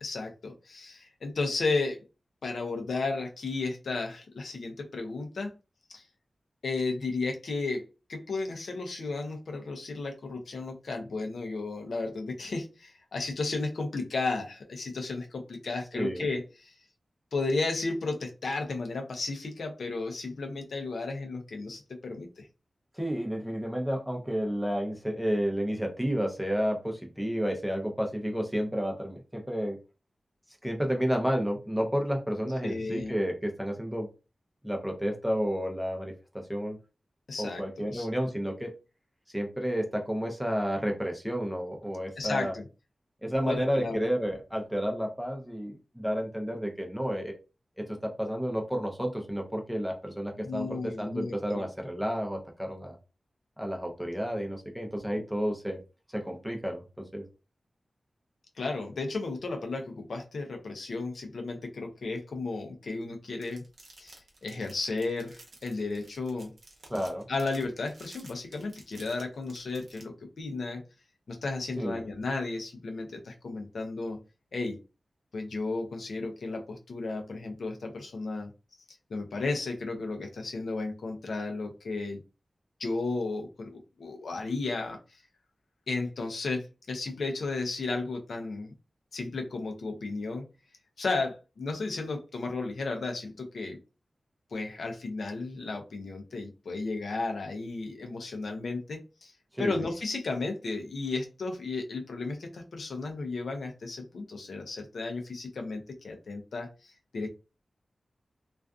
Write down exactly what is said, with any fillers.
exacto. Entonces, para abordar aquí esta, la siguiente pregunta, eh, diría que, ¿qué pueden hacer los ciudadanos para reducir la corrupción local? Bueno, yo la verdad es que hay situaciones complicadas, hay situaciones complicadas. Creo Sí, que podría decir protestar de manera pacífica, pero simplemente hay lugares en los que no se te permite. sí, definitivamente, aunque la, ince- eh, la iniciativa sea positiva y sea algo pacífico, siempre va a terminar, siempre, siempre termina mal, ¿no? No por las personas en sí Sí, que, que están haciendo la protesta o la manifestación o exacto, cualquier reunión, sino que siempre está como esa represión, ¿no? O esa, exacto. esa Buena manera de palabra. querer eh, alterar la paz y dar a entender de que no, eh, esto está pasando no por nosotros, sino porque las personas que estaban Muy, protestando muy empezaron a hacer correcto. relajo, atacaron a, a las autoridades y no sé qué. Entonces ahí todo se, se complica, ¿no? Entonces, Claro, de hecho me gustó la palabra que ocupaste, represión. Simplemente creo que es como que uno quiere ejercer el derecho claro, a la libertad de expresión, básicamente. Quiere dar a conocer qué es lo que opina. No estás haciendo sí, daño a nadie, simplemente estás comentando, hey, pues yo considero que la postura, por ejemplo, de esta persona no me parece, creo que lo que está haciendo va en contra de lo que yo bueno, o haría. Entonces, el simple hecho de decir algo tan simple como tu opinión, o sea, no estoy diciendo tomarlo ligera, ¿verdad? Siento que, pues, al final la opinión te puede llegar ahí emocionalmente, pero no sí, físicamente. Y esto, y el problema es que estas personas lo llevan hasta ese punto, o sea, hacerte daño físicamente que atenta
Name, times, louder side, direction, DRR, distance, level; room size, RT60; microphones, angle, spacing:
voice 1, 0.0-2.0 2.4-5.5 5.9-6.0 6.6-16.7 17.3-22.5 32.6-33.1 37.3-38.1 42.2-42.7 43.4-44.0 50.4-51.6 58.6-63.6 64.0-66.5 67.3-70.8 71.3-74.2 74.5-74.8 75.3-78.5 79.1-82.2 82.8-85.2 85.9-88.7 89.1-90.4 91.0-93.8 94.5-99.3 99.6-107.3, left 3 dB, 90° left, 3 dB, 0.5 m, -34 dB
voice 2, 15.9-16.3 22.9-29.8 30.6-34.1 34.6-36.8 37.4-38.7 39.3-42.5 43.2-47.3 47.8-52.9 53.6-55.8 56.1-57.2 66.9-67.3 71.8-72.1 99.5-99.9, equal, ahead, 1 dB, 0.6 m, -31 dB
sound 1, 63.4-70.0, right 2 dB, 75° right, 0.8 m, -52 dB
2.4 x 2.4 x 2.3 m, 0.30 s
wide cardioid pair, 110°, 0 cm